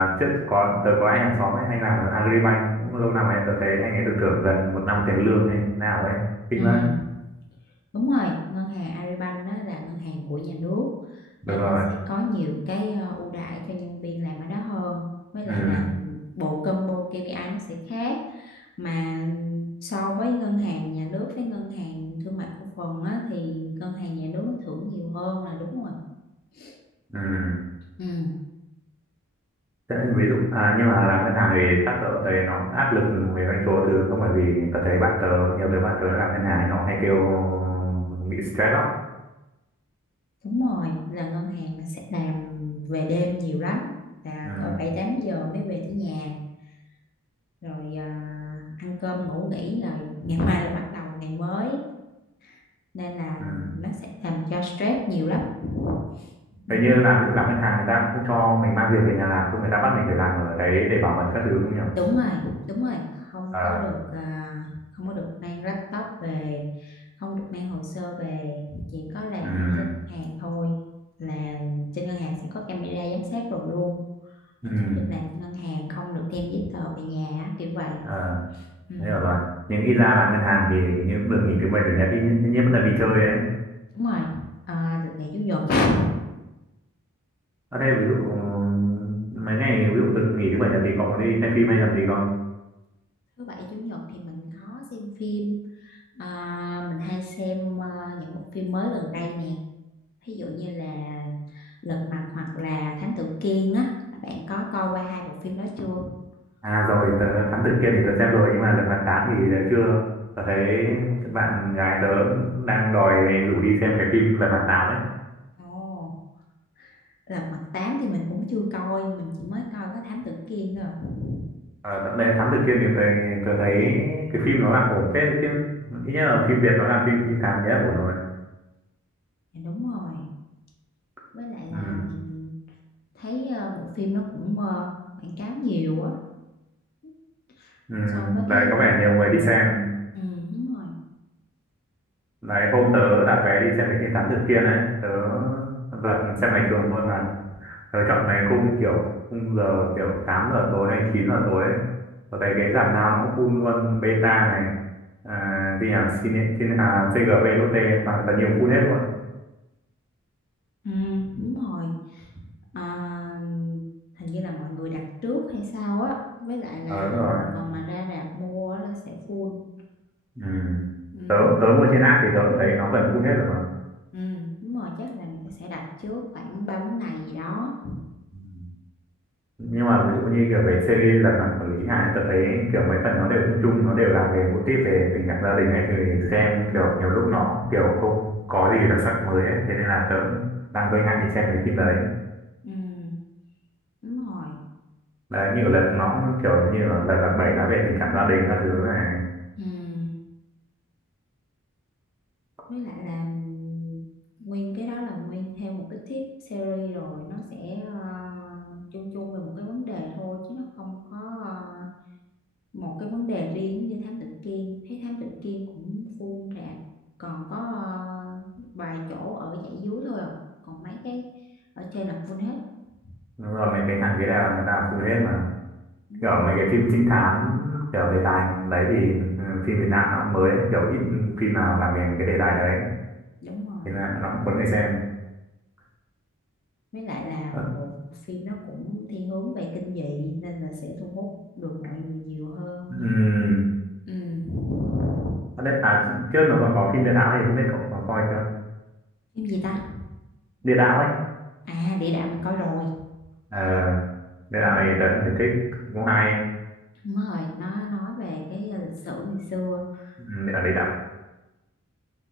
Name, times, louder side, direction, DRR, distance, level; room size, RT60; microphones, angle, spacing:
voice 1, 0.0-6.2 6.5-6.8 11.4-11.9 15.4-15.9 27.1-27.6 29.9-38.9 44.4-44.8 53.4-53.7 56.7-61.9 63.5-63.8 69.4-69.9 74.6-75.0 78.0-78.4 79.0-79.4 79.7-83.4 87.7-92.3 106.6-110.0 110.4-115.0 121.8-125.6 125.9-128.2 131.7-132.1 137.9-139.8 142.4-147.3 147.6-149.0 149.3-151.8 152.3-154.7 155.2-159.1 166.9-167.5 170.4-170.9 171.3-173.6 178.4-178.6 179.6-190.4 190.7-192.1 195.3-199.3 223.4-225.5 226.2-232.9 233.8-235.0 237.5-237.6 242.9-243.6 245.6-248.4 250.6-251.1 253.5-254.0 254.5-256.4 260.3-260.9, equal, 10° right, -3 dB, 0.5 m, -21 dB
voice 2, 6.6-7.0 7.9-11.8 12.1-15.1 15.3-22.5 22.8-26.0 26.5-26.7 28.0-28.4 40.4-44.0 44.2-46.4 47.6-51.8 52.4-52.6 52.9-56.3 56.7-56.9 57.3-57.5 61.9-70.8 71.2-74.0 75.1-78.0 78.5-79.3 82.8-83.4 83.9-86.2 93.4-99.6 100.2-103.9 104.2-106.1 107.0-107.3 115.6-116.2 116.8-117.0 117.3-121.5 129.5-130.3 131.3-132.5 133.1-134.9 135.2-136.2 137.6-137.8 138.1-138.9 139.3-139.4 140.1-140.9 160.8-162.3 162.7-163.8 164.2-169.6 171.1-171.6 174.1-178.0 192.6-193.1 194.0-194.6 199.6-200.1 202.7-204.0 204.4-211.9 212.7-216.7 217.2-220.3 220.6-221.2 221.8-222.6 226.1-226.6 233.4-234.0 236.9-242.9 244.1-245.4 249.3-250.0 251.7-252.9 254.6-255.0 257.0-260.2, left 2 dB, 40° left, 1 dB, 0.3 m, -30 dB
3.6 x 2.1 x 2.5 m, 0.97 s
head